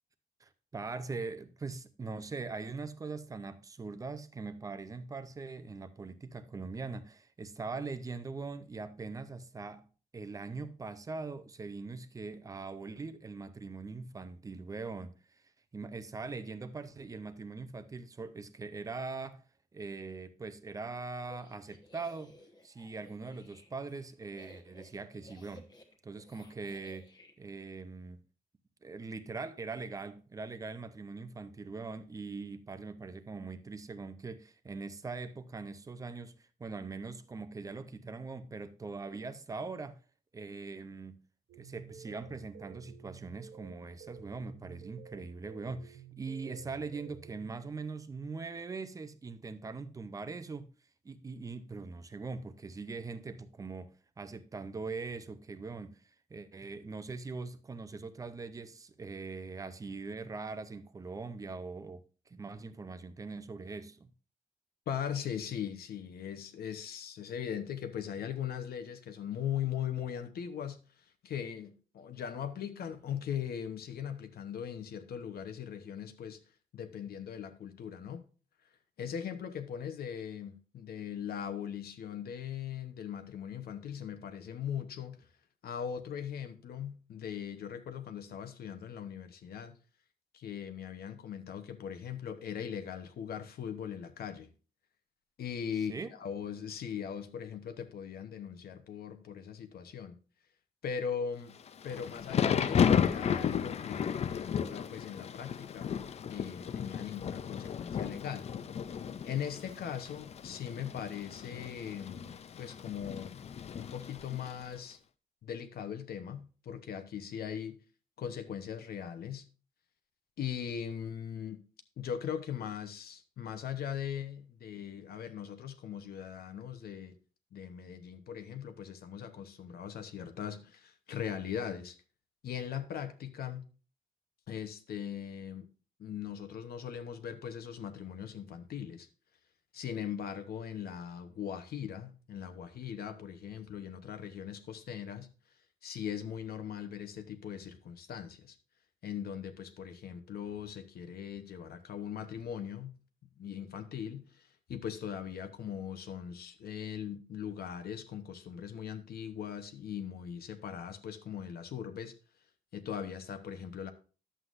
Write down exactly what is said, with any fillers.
Parce, pues no sé, hay unas cosas tan absurdas que me parecen, parce, en la política colombiana. Estaba leyendo, weón, y apenas hasta el año pasado se vino es que a abolir el matrimonio infantil, weón. Y ma- estaba leyendo, parce, y el matrimonio infantil so- es que era, eh, pues era aceptado si alguno de los dos padres eh, decía que sí, weón. Entonces, como que... em, eh, literal, era legal, era legal el matrimonio infantil, weón, y parce, me parece como muy triste, weón, que en esta época, en estos años, bueno, al menos como que ya lo quitaron, weón, pero todavía hasta ahora eh, que se sigan presentando situaciones como estas, weón, me parece increíble, weón. Y estaba leyendo que más o menos nueve veces intentaron tumbar eso, y, y, y- pero no sé, weón, porque sigue gente pues, como aceptando eso, que, weón. Eh, no sé si vos conoces otras leyes eh, así de raras en Colombia o, o qué más información tenés sobre esto. Parce, sí, sí, es, es, es evidente que pues hay algunas leyes que son muy, muy, muy antiguas que ya no aplican, aunque siguen aplicando en ciertos lugares y regiones, pues dependiendo de la cultura, ¿no? Ese ejemplo que pones de, de la abolición de- del matrimonio infantil se me parece mucho a otro ejemplo de, yo recuerdo cuando estaba estudiando en la universidad, que me habían comentado que, por ejemplo, era ilegal jugar fútbol en la calle. Y que ¿Sí? a vos, sí, a vos, por ejemplo, te podían denunciar por, por esa situación. Pero, pero más allá de eso, era algo que nunca, pues en la práctica, eh, tenía ninguna consecuencia legal. En este caso, sí me parece, pues como un poquito más delicado el tema, porque aquí sí hay consecuencias reales. Y mm, yo creo que más, más allá de, de, a ver, nosotros como ciudadanos de, de Medellín, por ejemplo, pues estamos acostumbrados a ciertas realidades. Y en la práctica, este, nosotros no solemos ver pues esos matrimonios infantiles. Sin embargo, en la Guajira, en la Guajira, por ejemplo, y en otras regiones costeras, sí es muy normal ver este tipo de circunstancias, en donde, pues, por ejemplo, se quiere llevar a cabo un matrimonio infantil y pues todavía como son eh, lugares con costumbres muy antiguas y muy separadas, pues, como de las urbes, eh, todavía está, por ejemplo, la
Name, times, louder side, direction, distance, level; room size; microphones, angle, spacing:
voice 1, 0.4-9.9 10.1-15.4 15.7-19.4 19.7-22.3 22.6-25.7 26.0-27.1 27.4-28.2 28.8-40.0 40.3-41.2 41.6-50.7 51.0-64.1 95.9-96.1, right 4 dB, 20° right, 0.5 m, -42 dB
sound 1, 21.1-27.3, left 1 dB, 25° left, 1.1 m, -57 dB
sound 2, 41.5-47.5, right 8 dB, 80° right, 0.8 m, -52 dB
voice 2, 64.9-76.4 76.7-78.2 79.0-85.3 85.6-89.7 90.3-94.5 95.4-100.2 100.8-101.5 101.8-105.9 106.3-108.5 109.2-113.3 113.7-115.0 115.4-117.8 118.2-119.4 120.4-121.6 122.0-127.1 127.5-132.0 132.4-133.7 134.5-135.7 136.0-139.1 139.7-145.3 145.8-148.6 149.0-152.9 153.4-162.1 162.7-163.9, left 8 dB, 75° left, 0.9 m, -40 dB
Thunder / Rain, 101.6-114.7, left 7 dB, 40° left, 0.4 m, -34 dB
11.0 x 7.8 x 2.5 m
wide cardioid pair, 180°, 16 cm